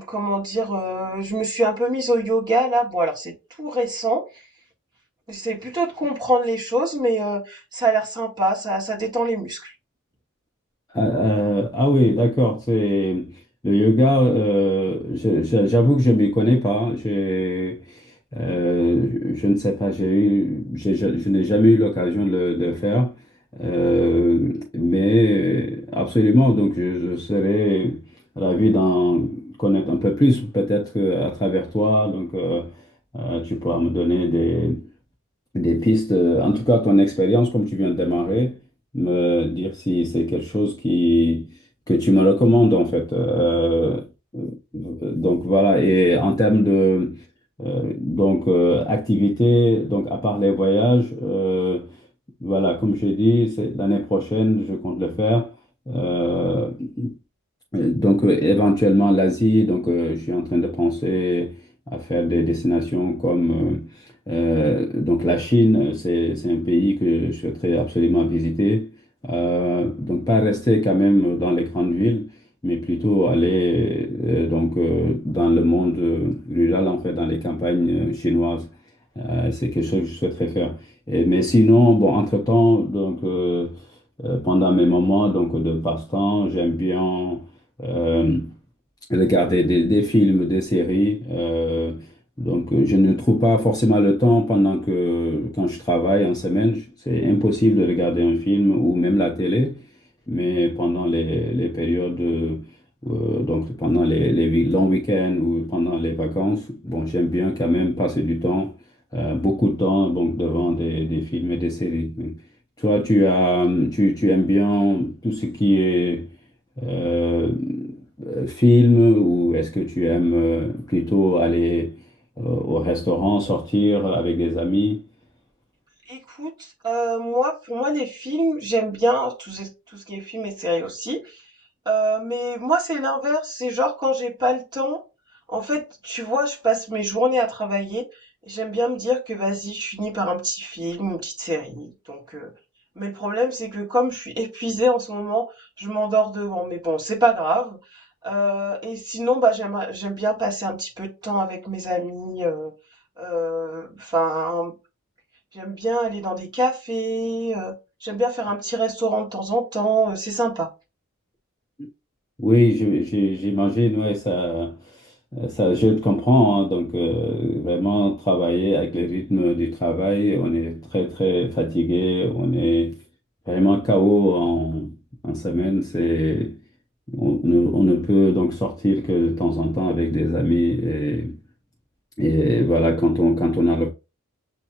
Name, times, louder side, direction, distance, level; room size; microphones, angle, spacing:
voice 1, 0.0-4.3 5.3-9.7 126.1-131.4 131.9-135.0 135.5-138.1 138.5-142.5 143.0-152.7 153.2-154.7 155.5-157.7 158.0-160.7, right 1 dB, 20° right, 1.7 m, -24 dB
voice 2, 10.9-18.0 18.3-23.2 23.6-28.1 28.4-32.7 33.1-34.8 35.5-38.6 38.9-41.5 41.9-44.1 44.3-47.2 47.6-51.9 52.4-55.5 55.9-57.2 57.7-61.6 61.9-68.9 69.2-72.3 72.6-78.7 79.2-83.8 84.2-87.4 87.8-88.6 89.1-92.1 92.4-99.8 100.3-102.7 103.0-108.7 109.1-112.4 112.8-116.3 116.8-122.0 122.4-125.0 161.8-161.9 162.4-164.8 165.3-173.0 173.5-175.0 175.2-176.6 177.1-181.4 182.2-183.9, equal, 15° left, 0.6 m, -20 dB
7.4 x 2.9 x 2.4 m
head